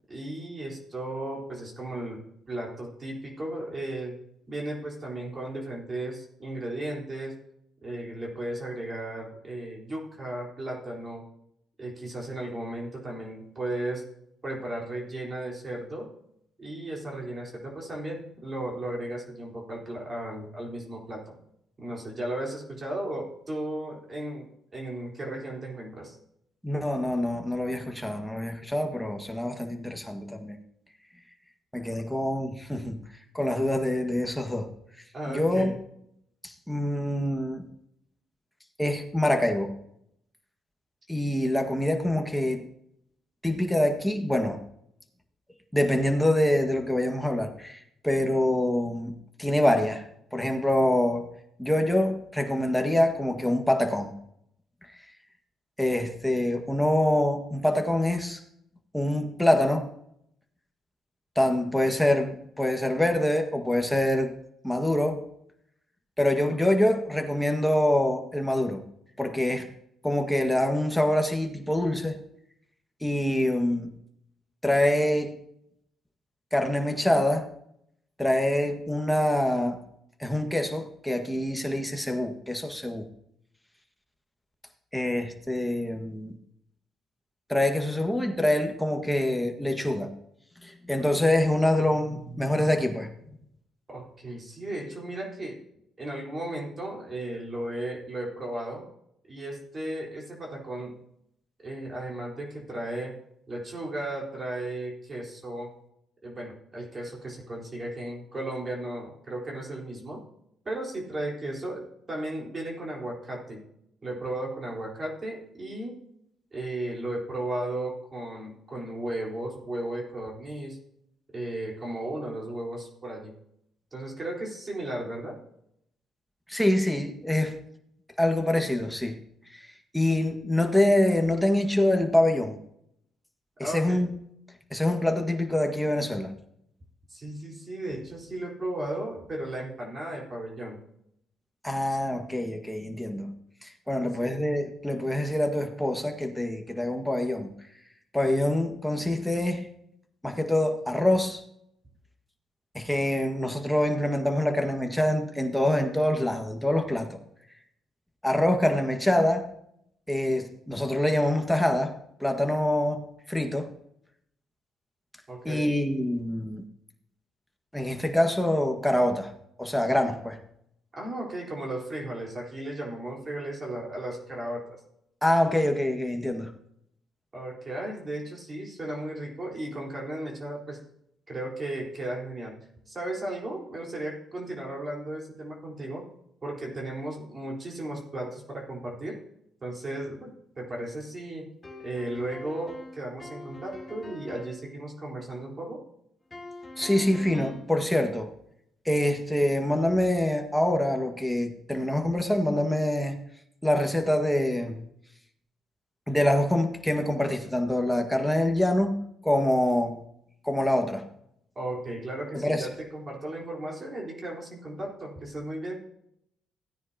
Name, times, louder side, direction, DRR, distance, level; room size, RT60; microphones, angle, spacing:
voice 1, 0.1-4.2 4.5-7.4 7.8-11.3 11.8-14.0 14.4-16.1 16.6-21.3 21.8-26.2 35.1-35.8 93.9-95.6 96.0-98.8 99.3-100.9 101.6-103.2 103.5-105.7 106.2-110.2 110.6-113.6 114.0-116.0 116.5-120.8 121.3-123.4 123.9-125.4 133.6-134.0 137.1-140.8 141.9-142.0 144.0-144.4 165.3-165.8 170.9-174.8 177.3-180.8 181.3-182.6 182.9-186.1 186.4-189.2 189.6-191.5 191.8-195.8 211.6-215.8, right 1 dB, 30° right, -2 dB, 4.2 m, -35 dB
voice 2, 26.6-30.6 31.7-33.0 33.3-34.7 35.3-35.7 36.4-37.7 38.8-39.7 41.1-42.6 43.4-44.6 45.7-50.0 50.3-51.3 51.6-54.1 55.8-58.4 58.9-59.9 61.3-64.3 64.6-65.3 66.2-68.8 69.2-69.7 70.0-72.2 73.0-73.9 74.6-75.3 76.5-77.5 78.2-79.8 80.2-83.1 84.9-86.4 87.5-90.1 90.6-93.1 126.5-127.6 128.2-129.2 129.5-129.7 129.9-132.6 133.6-134.1 134.7-136.3 141.6-143.3 143.6-147.5 148.1-149.7 150.2-151.4 152.7-157.2 158.2-159.4 160.1-161.9 162.2-163.0 163.3-163.7 165.4-166.6 167.7-169.3 169.6-170.4 175.2-176.5 196.8-198.3 198.8-203.2 203.6-204.8 206.1-210.0 210.4-211.1 212.3-212.7, left 1 dB, 5° left, 4 dB, 1.7 m, -25 dB
sound 1, 191.6-194.6 196.3-197.7, left 2 dB, 20° left, 4.6 m, -43 dB
16.5 x 9.6 x 2.9 m, 0.73 s
cardioid pair, 90°, 0 cm